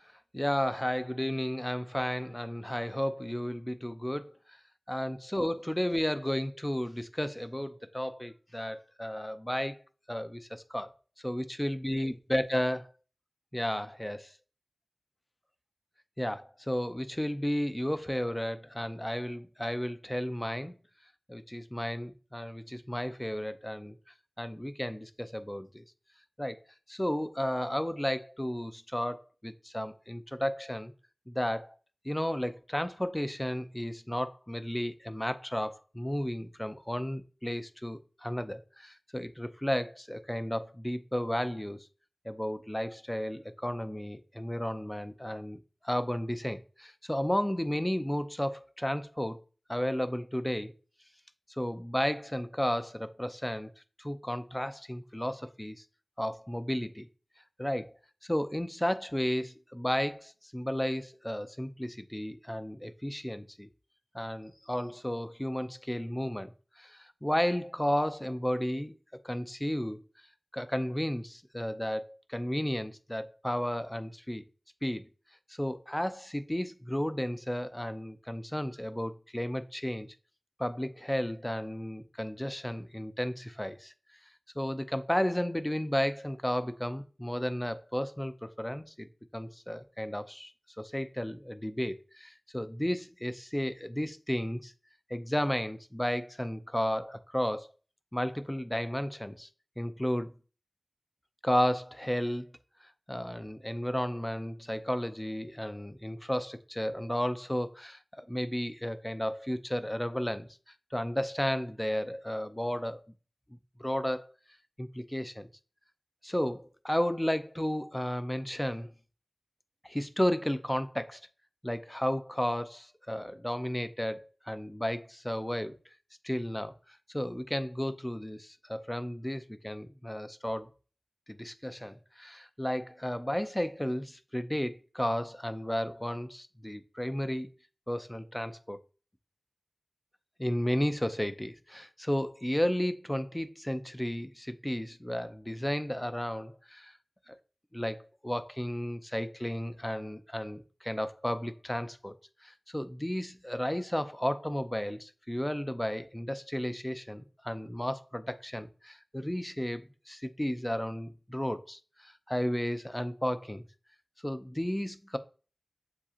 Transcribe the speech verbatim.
Yeah, hi, good evening. I'm fine and I hope you will be too good. And so today we are going to discuss about the topic that uh, bike uh, versus car. So which will be better? Yeah, yes. Yeah. So which will be your favorite and I will I will tell mine which is mine and which is my favorite and and we can discuss about this. Right. So uh, I would like to start with some introduction that you know like transportation is not merely a matter of moving from one place to another. So it reflects a kind of deeper values about lifestyle, economy, environment and urban design. So, among the many modes of transport available today, so bikes and cars represent two contrasting philosophies of mobility, right? So, in such ways, bikes symbolize uh, simplicity and efficiency and also human scale movement, while cars embody a conceive, co- convince uh, that convenience, that power and speed. speed. So, as cities grow denser and concerns about climate change, public health, and congestion intensifies. So, the comparison between bikes and car become more than a personal preference; it becomes a kind of s- societal uh, debate. So, this essay, these things examines bikes and car across multiple dimensions, include caste, health, and environment, psychology, and infrastructure, and also uh, maybe a kind of future relevance to understand their uh, broader, broader implications. So, I would like to uh, mention historical context, like how cars uh, dominated and bikes survived still now. So we can go through this. Uh, from this we can uh, start the discussion. Like uh, bicycles predate cars and were once the primary personal transport in many societies. So early twentieth century cities were designed around uh, like walking, cycling, and and kind of public transports. So these rise of automobiles fueled by industrialization and mass production reshaped cities around roads, highways, and parkings. So these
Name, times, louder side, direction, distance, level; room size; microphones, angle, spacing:
voice 1, 0.3-4.6 4.9-9.8 10.1-10.9 11.2-12.9 13.5-14.3 16.2-20.8 21.3-24.0 24.4-25.8 26.4-26.6 26.9-30.9 31.3-31.7 32.0-41.8 42.2-45.6 45.8-49.4 49.7-50.7 51.5-53.7 54.0-55.8 56.2-57.1 57.6-57.9 58.2-63.7 64.1-69.0 69.2-70.0 70.5-74.4 74.8-75.1 75.5-80.1 80.6-83.9 84.6-89.1 89.3-90.5 90.8-94.7 95.1-97.7 98.1-99.5 99.8-100.3 101.4-102.5 102.8-110.5 110.9-113.0 113.8-114.3 114.8-115.5 116.2-118.9 119.8-121.2 121.6-125.8 126.2-130.7 131.3-137.5 137.9-138.8 140.4-147.0 147.3-147.4 147.7-152.1 152.4-163.6 164.2-165.2, equal, 10° left, 0.4 m, -33 dB
7.3 x 2.7 x 2.4 m
wide cardioid pair, 65°, 0 cm